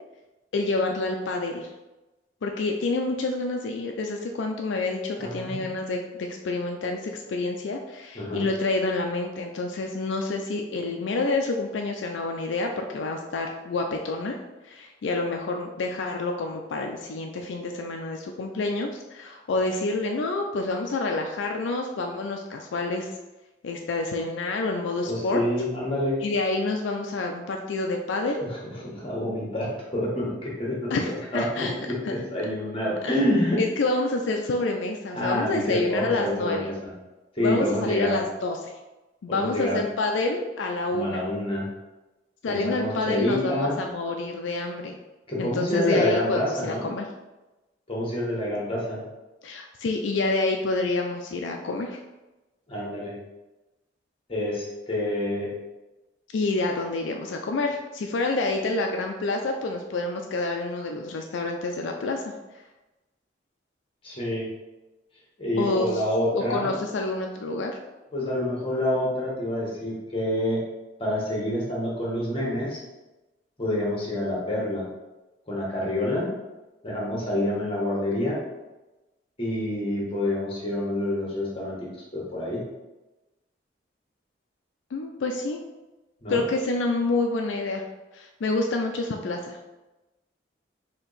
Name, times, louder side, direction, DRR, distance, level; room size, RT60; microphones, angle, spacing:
voice 1, 0.5-1.7 2.4-14.4 14.6-23.1 23.6-25.4 26.2-28.4 30.9-31.8 32.1-32.2 33.0-33.1 33.6-36.7 37.4-38.7 39.2-41.2 42.4-45.0 45.4-47.1 49.4-52.0 56.3-62.3 65.6-66.0 66.3-67.8 84.9-85.6 86.3-87.8 88.1-89.6, left 3 dB, 80° left, 2 dB, 0.4 m, -28 dB
voice 2, 5.2-5.7 8.1-8.4 25.1-26.2 28.4-33.6 35.1-36.9 37.3-38.2 39.3-39.8 40.9-41.7 42.4-43.8 45.3-46.9 47.9-49.0 52.7-53.1 54.3-55.5 64.0-64.5 65.4-66.8 68.1-70.6 71.0-72.8 73.6-74.8 75.5-76.3 76.8-78.4 79.4-82.6 86.2-86.4, left 1 dB, 30° left, -4 dB, 1.3 m, -27 dB
4.4 x 2.9 x 4.0 m, 1.1 s
head